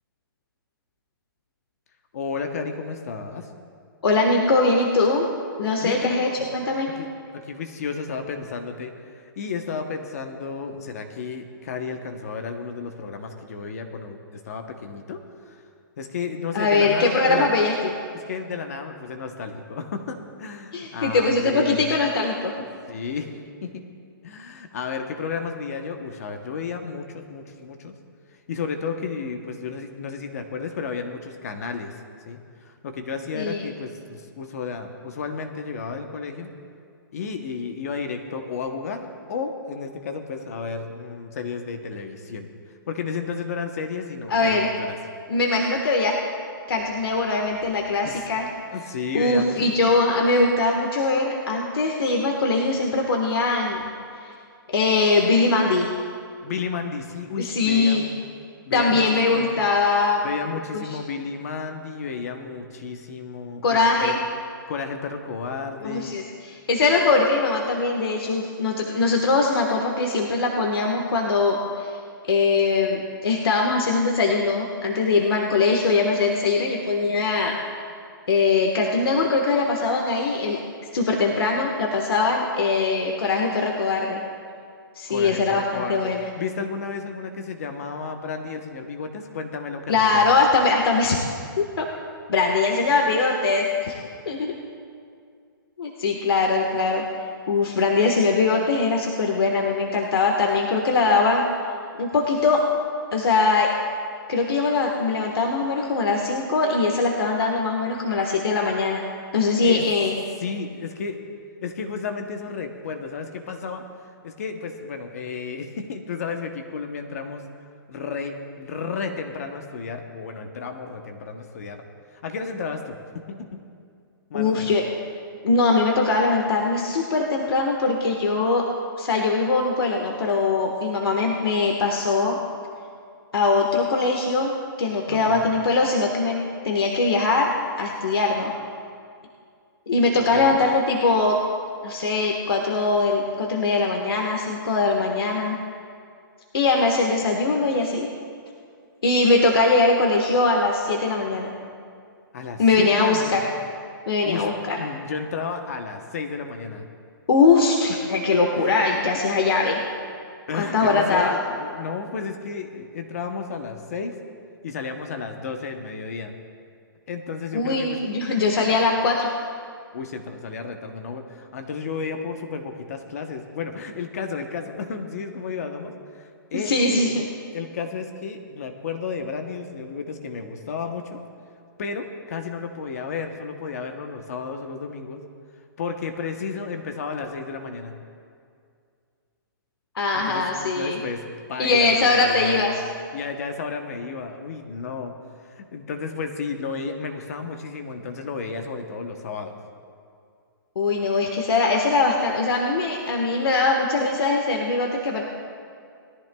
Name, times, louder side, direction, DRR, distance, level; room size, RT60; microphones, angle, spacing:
voice 1, 2.1-3.5 5.8-6.5 7.0-7.1 7.3-15.6 16.0-17.6 18.1-21.9 22.9-23.8 24.2-27.9 28.5-32.0 32.3-36.5 37.1-39.0 39.3-42.5 42.9-45.0 48.0-48.3 48.7-49.7 56.4-58.1 58.7-59.6 60.2-64.1 64.7-66.2 85.1-90.3 109.6-109.9 110.4-111.2 111.6-113.8 114.2-117.4 117.9-121.8 122.1-123.6 124.3-124.7 135.1-135.5 140.1-140.6 152.3-153.5 154.2-156.9 158.9-159.1 160.5-164.2 164.6-166.3 167.1-168.0 168.3-168.4 169.9-177.1 177.5-181.2 181.8-185.2 185.8-188.0 190.1-192.8 193.1-195.2 195.4-199.6, left 5 dB, 40° left, 5 dB, 0.9 m, -32 dB
voice 2, 4.0-5.3 5.6-6.9 16.5-17.9 20.7-22.5 33.3-33.7 44.3-44.7 45.3-46.1 46.7-48.5 49.1-53.9 54.2-54.3 54.7-55.9 57.4-58.0 58.7-60.2 60.7-61.0 63.6-64.2 65.8-66.2 66.7-72.0 72.3-77.5 78.3-80.6 80.9-84.2 84.9-86.3 89.9-91.2 91.6-91.9 92.3-94.0 94.2-94.5 95.8-97.0 97.5-101.4 102.0-102.6 103.1-103.7 104.3-109.0 109.3-110.1 124.3-124.8 125.4-128.6 129.0-132.4 133.3-134.5 134.8-136.4 136.6-137.5 137.8-138.5 139.9-141.4 141.8-145.6 146.5-148.1 149.0-151.5 152.6-153.4 154.1-154.8 157.3-159.8 160.5-161.3 167.5-169.3 176.7-177.2 189.9-191.0 191.6-192.7 200.7-205.2, left 3 dB, 85° left, 1 dB, 1.4 m, -21 dB
21.0 x 14.0 x 2.3 m, 2.3 s
hypercardioid pair, 175°, 12 cm